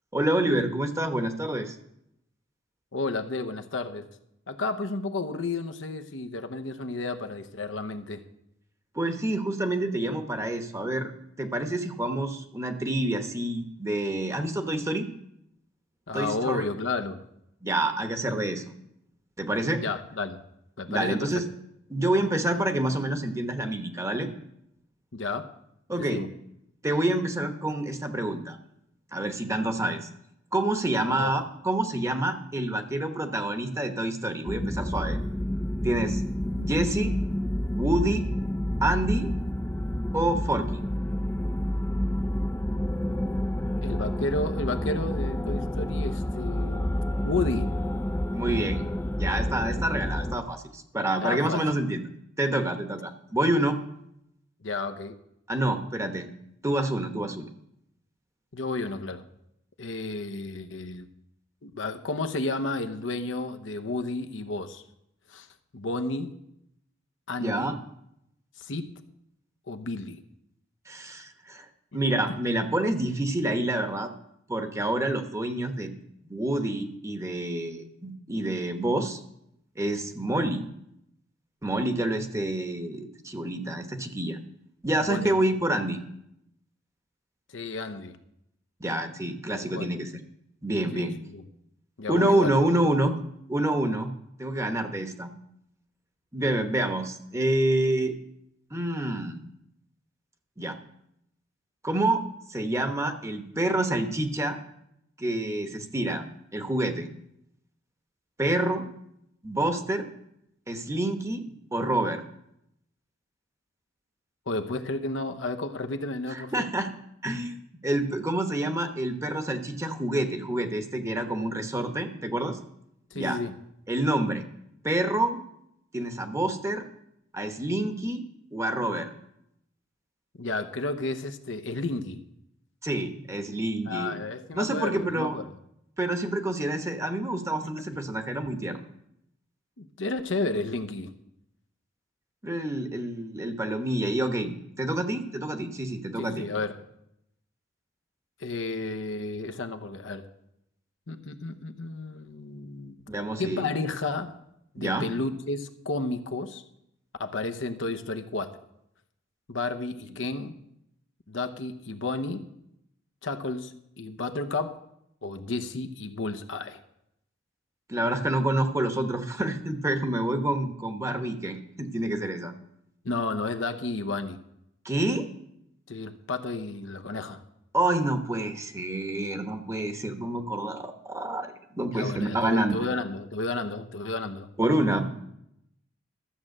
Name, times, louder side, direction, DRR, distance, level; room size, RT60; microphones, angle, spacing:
voice 1, 0.1-1.8 8.9-11.1 11.4-15.1 16.1-16.6 17.6-18.7 19.4-19.8 20.9-21.4 21.9-24.3 25.9-26.3 26.8-28.6 29.1-30.1 30.5-35.2 35.8-36.2 36.6-37.2 37.7-38.2 38.8-39.3 40.1-40.8 48.3-48.8 49.1-52.0 52.4-53.8 55.5-56.3 56.6-57.5 67.4-67.7 70.9-71.6 71.9-74.1 74.5-75.9 76.3-79.2 79.8-80.6 81.6-84.4 84.8-86.0 88.8-90.1 90.6-91.1 92.1-93.2 93.5-94.1 94.4-95.3 96.3-98.1 98.7-99.4 100.6-100.8 101.8-102.2 102.5-104.6 105.2-106.3 106.5-107.1 108.4-108.8 109.4-110.1 110.7-111.4 111.7-112.2 116.3-116.9 117.2-122.6 123.1-123.4 123.9-124.4 124.8-125.4 125.9-126.8 127.3-128.2 128.5-129.1 132.8-134.1 134.5-135.4 136.0-138.8 142.4-146.5 153.1-153.7 154.8-155.1 167.9-172.5 174.8-175.3 177.7-182.8 184.6-185.1, right 1 dB, 15° right, 7 dB, 1.0 m, -27 dB
voice 2, 2.9-4.1 4.5-8.2 16.1-17.2 19.8-20.4 20.8-21.4 25.1-25.5 26.1-26.3 31.0-31.3 43.8-46.9 47.2-47.7 51.2-51.6 54.6-55.2 58.5-59.2 59.8-61.1 61.6-64.8 65.3-65.5 65.7-66.3 67.3-67.7 68.6-68.9 69.7-70.2 72.3-72.4 85.1-85.3 87.5-88.2 89.5-89.9 90.9-91.4 92.0-92.6 114.5-116.7 123.1-123.6 130.4-132.2 133.9-135.5 137.7-138.0 139.8-141.1 146.2-146.9 148.4-150.3 151.1-153.0 153.4-154.4 154.7-156.6 157.2-158.5 159.5-160.5 161.3-162.4 163.2-164.8 165.2-166.8 173.0-174.4 175.9-177.4 181.9-184.5, left 3 dB, 80° left, 8 dB, 0.9 m, -32 dB
sound 1, 34.5-50.4, left 1 dB, 10° left, 0.4 m, -29 dB
13.0 x 7.4 x 6.6 m, 0.77 s
head